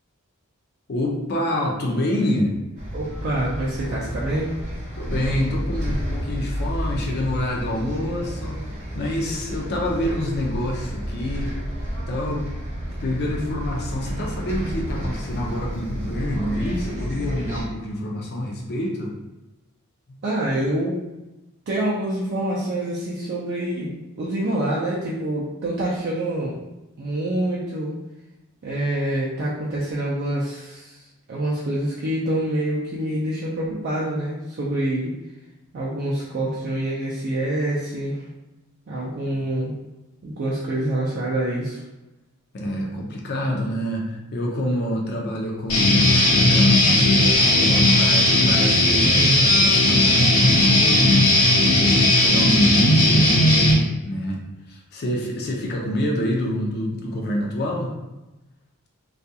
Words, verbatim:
Opa, tudo bem? Opa, como é que você tá? Você tá bem? Tô bem, tô com um pouquinho de fome, chegando o horário do almoço, mas eu tava vendo uns negócios aqui, tava pegando informação. Você tá sabendo o que tá acontecendo agora com o governo aí? Você poderia me dar um pouco de informação a respeito? Ah, eu tenho algumas informações assim sobre o desenrolar, né? Tipo, não tá achando muito, é, tá acontecendo algumas, algumas coisas que estão meio que me deixando preocupado, né? Sobre alguns cortes no I N S S, algum, algumas coisas relacionadas a isso. É complicado, né? Eu como trabalho com segurança, eu parece parece que né? Você, você fica com medo aí do, do, do governo atual?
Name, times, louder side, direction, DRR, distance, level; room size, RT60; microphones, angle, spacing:
voice 1, 0.9-2.7 5.0-8.6 8.9-11.5 12.1-12.5 13.0-19.1 20.1-20.2 42.5-53.5 54.0-54.4 54.7-58.0, left 1 dB, 50° left, 0 dB, 0.5 m, -27 dB
Bus, 2.7-17.6, equal, 35° right, 0.8 m, -30 dB
voice 2, 2.9-4.5 20.2-21.0 21.7-26.6 27.0-27.9 28.6-35.1 35.7-38.2 38.9-39.7 40.2-41.8, right 1 dB, 50° right, -6 dB, 0.4 m, -26 dB
Guitar, 45.7-53.7, left 1 dB, 80° left, 0.8 m, -16 dB
2.3 x 2.2 x 2.7 m, 1.0 s
head